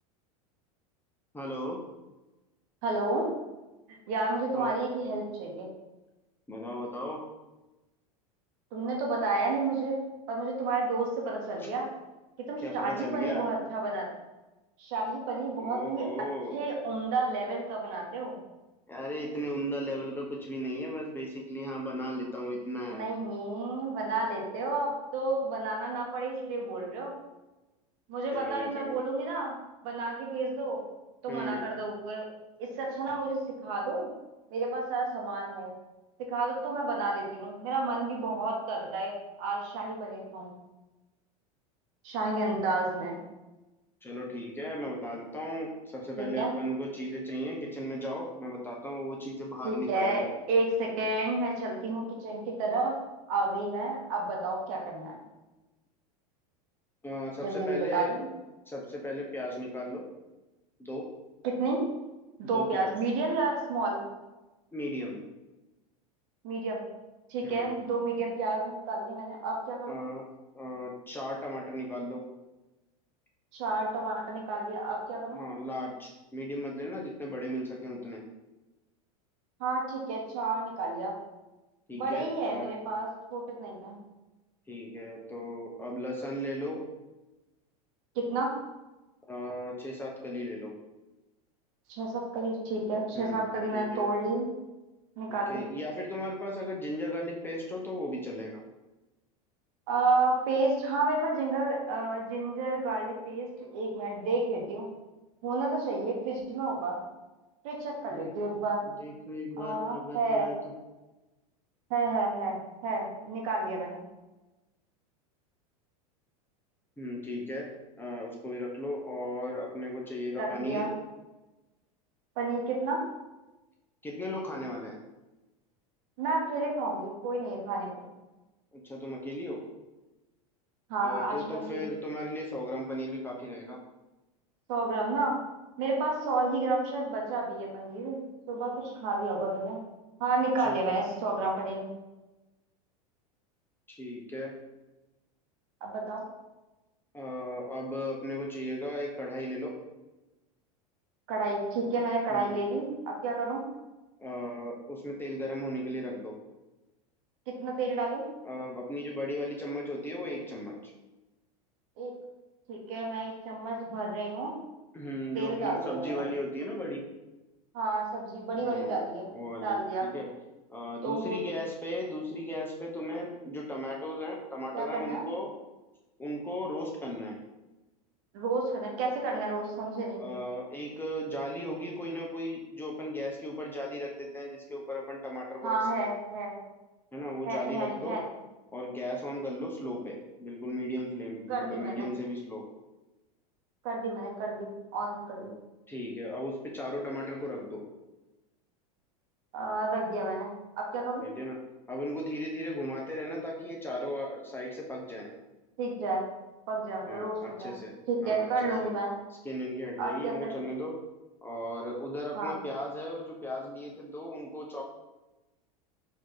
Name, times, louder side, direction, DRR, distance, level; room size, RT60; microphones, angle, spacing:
voice 1, 1.3-1.8 4.5-4.7 6.5-7.2 11.6-11.7 12.6-13.4 15.6-16.7 18.9-23.1 28.3-28.9 31.3-31.6 44.0-50.2 57.0-58.1 58.7-60.1 60.8-61.0 62.4-62.9 64.7-65.2 67.4-67.8 69.9-70.2 70.5-72.2 75.4-78.2 81.9-82.7 84.7-86.8 89.3-90.7 93.1-94.1 95.3-98.6 108.1-108.3 109.0-110.5 117.0-117.7 118.0-120.9 124.0-125.0 128.7-129.6 131.0-133.8 140.6-140.8 143.9-144.5 147.1-149.7 152.3-152.5 154.2-156.3 158.4-160.9 164.9-167.0 168.6-169.1 169.3-170.3 170.7-175.5 176.2-177.4 180.2-185.8 187.1-188.2 188.7-192.6 195.9-197.8 201.2-201.6 201.9-205.3 207.1-207.9 208.2-208.9 209.4-210.9 211.4-214.8, equal, 10° left, -2 dB, 0.9 m, -36 dB
voice 2, 2.8-3.3 4.1-5.7 8.7-11.9 12.5-14.1 14.8-16.1 16.5-18.4 22.9-27.1 28.1-29.6 29.8-30.8 31.2-32.3 32.6-34.1 34.5-35.7 36.2-39.1 39.4-40.5 42.0-43.2 46.2-46.5 49.6-53.0 53.3-55.2 57.4-58.2 61.4-61.8 62.4-64.0 66.4-66.8 67.3-70.0 73.5-75.4 79.6-81.2 81.9-84.0 88.1-88.5 91.9-94.5 95.2-95.6 99.9-104.9 105.4-107.0 107.6-108.8 109.6-110.5 111.9-114.0 120.4-120.9 122.4-123.0 126.2-127.9 130.9-131.8 134.7-135.4 135.8-139.8 140.2-141.8 145.8-146.2 151.3-153.6 157.5-158.2 162.0-162.1 162.7-164.5 165.3-166.2 167.7-169.3 169.6-170.0 171.0-171.4 174.7-175.3 178.3-180.3 185.6-186.5 187.4-188.2 191.5-192.1 193.8-195.5 199.5-201.2 205.8-206.2 206.7-207.8 208.1-209.1 210.0-210.5 212.3-212.5, right 3 dB, 60° right, 0 dB, 1.3 m, -31 dB
4.5 x 3.0 x 4.0 m, 1.1 s
hypercardioid pair, 100°, 19 cm